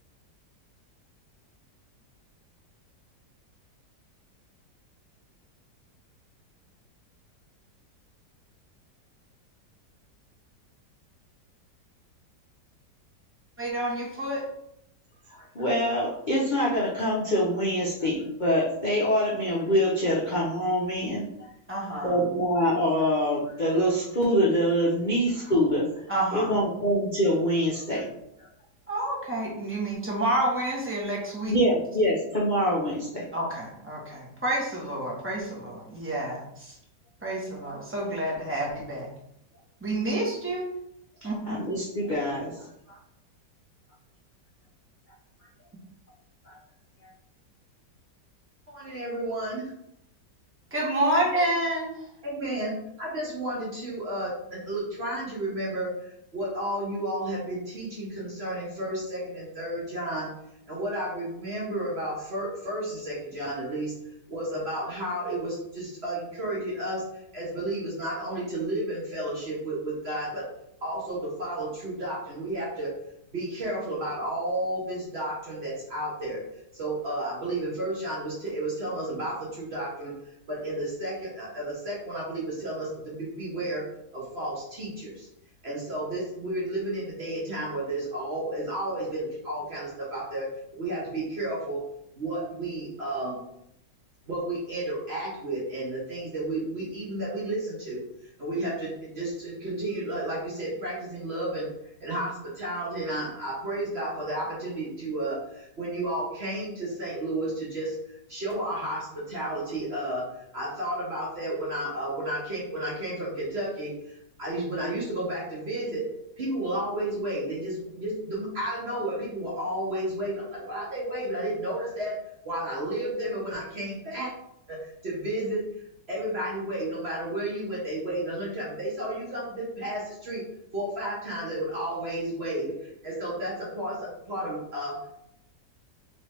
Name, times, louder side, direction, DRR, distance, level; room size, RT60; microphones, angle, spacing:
voice 1, 13.6-14.4 21.7-22.2 26.1-26.7 28.9-31.5 33.3-36.7 37.2-39.1 39.8-40.7 41.2-41.6 50.7-52.0, right 1 dB, 15° right, -5 dB, 0.5 m, -29 dB
voice 2, 15.5-21.5 22.0-25.9 26.3-28.1 28.4-28.5 31.5-33.3 41.5-42.7 46.5-46.6, equal, 75° left, -5 dB, 0.4 m, -25 dB
voice 3, 48.7-49.7 51.1-51.2 52.2-55.9 56.3-60.3 60.7-63.9 64.3-70.5 70.8-72.9 73.3-76.4 76.7-80.1 80.5-83.8 84.1-85.3 85.6-91.8 92.2-93.4 94.3-98.0 98.4-101.7 102.0-107.9 108.3-110.2 110.5-116.1 116.4-122.2 122.4-124.3 124.7-125.7 126.1-130.4 130.7-135.0, right 1 dB, 45° right, -5 dB, 1.0 m, -32 dB
3.3 x 3.1 x 3.1 m, 0.79 s
omnidirectional pair, 1.8 m